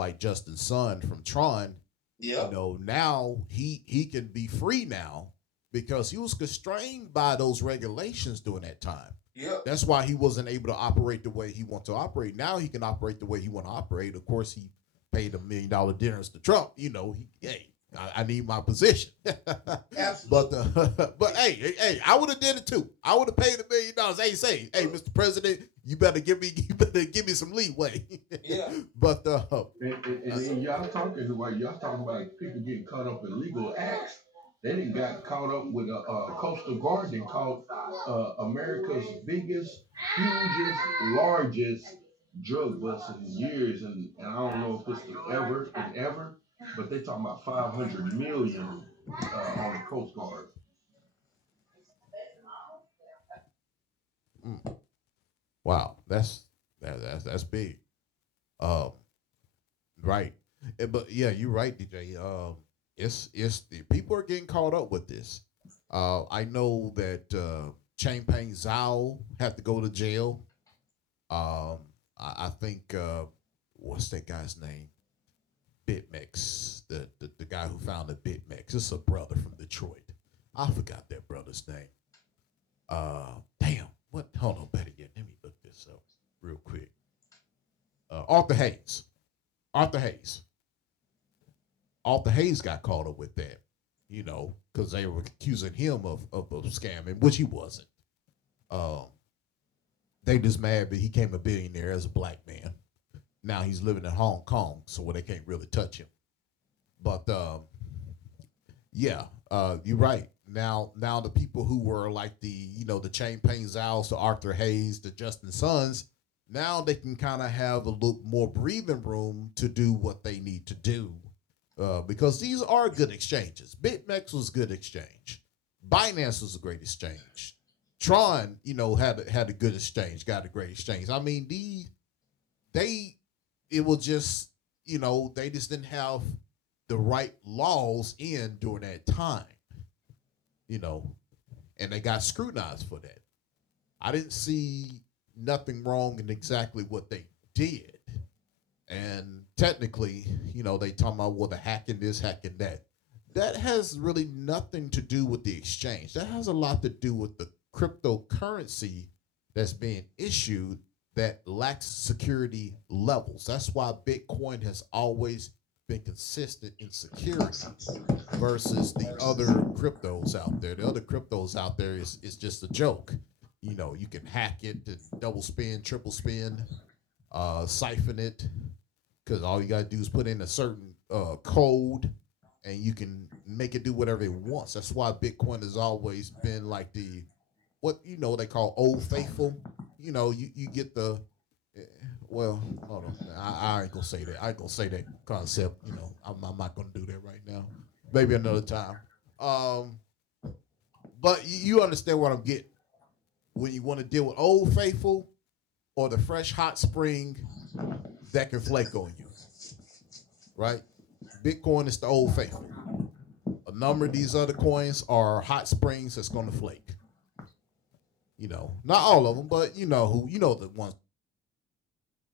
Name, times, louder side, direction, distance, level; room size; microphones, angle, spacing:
voice 1, 0.0-1.7 2.4-5.3 5.7-9.1 9.7-14.7 15.1-17.6 17.9-25.6 25.8-28.0 28.7-29.6 30.3-30.4 54.4-54.6 55.7-56.4 56.8-57.7 58.6-58.9 60.0-60.3 60.6-62.6 63.0-65.4 65.9-67.7 68.0-70.4 71.3-71.8 72.2-73.3 73.8-74.9 75.9-77.1 77.5-79.9 80.5-81.9 82.9-83.9 84.1-85.3 86.4-86.8 88.1-89.0 89.7-90.4 92.0-93.5 94.1-97.8 98.7-99.1 100.3-102.7 103.4-106.0 107.0-107.6 107.9-108.1 108.9-116.0 116.5-121.2 121.8-125.4 125.8-127.5 128.0-131.9 132.7-133.1 133.7-134.4 134.9-136.4 136.9-139.4 140.7-141.1 141.8-143.1 144.0-145.0 145.4-147.2 147.6-148.2 148.9-152.8 153.3-157.3 157.7-159.0 159.6-160.8 161.2-165.5 165.9-166.5 166.8-167.5 168.4-168.8 169.2-169.6 170.0-173.2 173.6-175.0 175.2-176.7 177.3-178.7 179.3-182.1 182.6-187.2 187.8-189.6 190.0-191.2 191.8-197.7 198.1-198.9 199.4-199.9 201.2-202.6 203.6-205.2 206.0-207.5 208.3-209.1 210.6-210.8 211.4-212.5 213.7-216.7 218.4-220.9, left 12 dB, 80° left, 0.4 m, -29 dB
voice 2, 2.2-2.5 9.3-9.7 19.9-20.5 24.7-25.0 28.4-28.8 30.4-30.6 47.5-48.6 49.1-49.7 127.2-127.3 167.1-169.7 170.2-170.9 176.5-176.9 184.4-184.5 186.3-186.6 188.9-189.5 192.3-194.4 195.1-195.2 195.4-195.6 195.9-196.0 197.7-197.8 198.4-198.6 200.4-200.5 207.5-208.4 209.3-210.2 211.2-211.4 212.2-214.2 214.5-214.6 216.3-216.5, left 3 dB, 20° left, 1.2 m, -35 dB
voice 3, 29.8-42.0 42.3-46.3 46.6-50.4 52.1-53.1, right 2 dB, 20° right, 1.1 m, -32 dB
3.7 x 2.3 x 2.9 m
cardioid pair, 110°, 17 cm